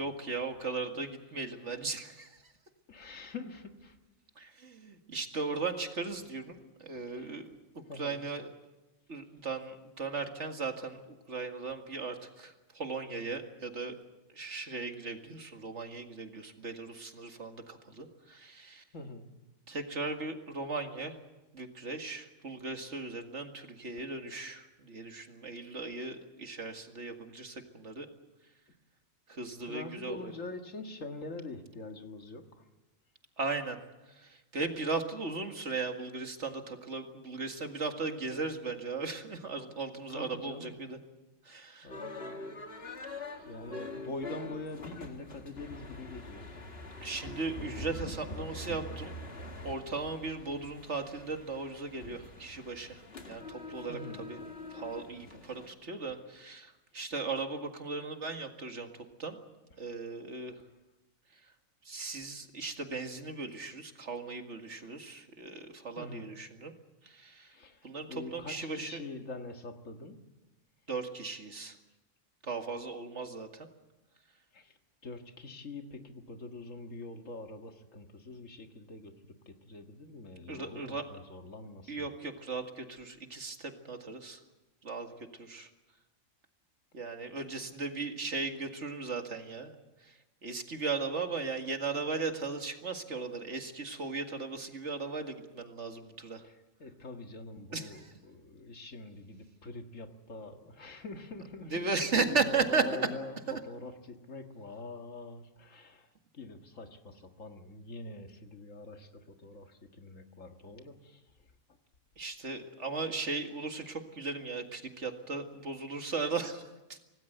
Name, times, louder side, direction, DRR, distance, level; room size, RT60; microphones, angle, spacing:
voice 1, 0.0-2.3 4.4-7.5 8.0-8.5 9.1-11.0 11.3-13.9 14.4-18.8 19.7-21.2 21.5-28.1 29.3-30.3 33.4-33.8 34.1-41.0 41.5-41.9 43.0-43.1 47.0-49.2 49.6-54.0 54.3-54.4 54.7-58.9 59.2-59.4 59.8-60.6 61.9-66.7 67.0-67.5 67.8-69.0 70.9-71.8 72.4-73.7 80.5-81.0 81.9-84.4 84.8-85.7 86.9-89.8 90.0-90.1 90.4-96.4 97.7-98.1 101.6-103.1 103.5-103.6 112.2-116.6 116.9-117.0, right 4 dB, 60° right, 5 dB, 2.3 m, -37 dB
voice 2, 2.9-4.0 7.1-7.4 7.9-8.2 18.9-19.3 29.6-32.6 40.1-40.8 41.8-42.4 43.5-46.5 48.1-48.8 53.9-54.2 64.8-64.9 66.0-66.4 67.5-70.2 74.5-74.7 75.0-79.1 79.5-82.1 96.4-101.9 102.2-106.1 106.3-111.2, left 3 dB, 70° left, 5 dB, 2.2 m, -44 dB
sound 1, 41.9-55.7, left 2 dB, 50° left, 2.1 m, -44 dB
25.5 x 18.0 x 8.0 m, 1.1 s
omnidirectional pair, 1.4 m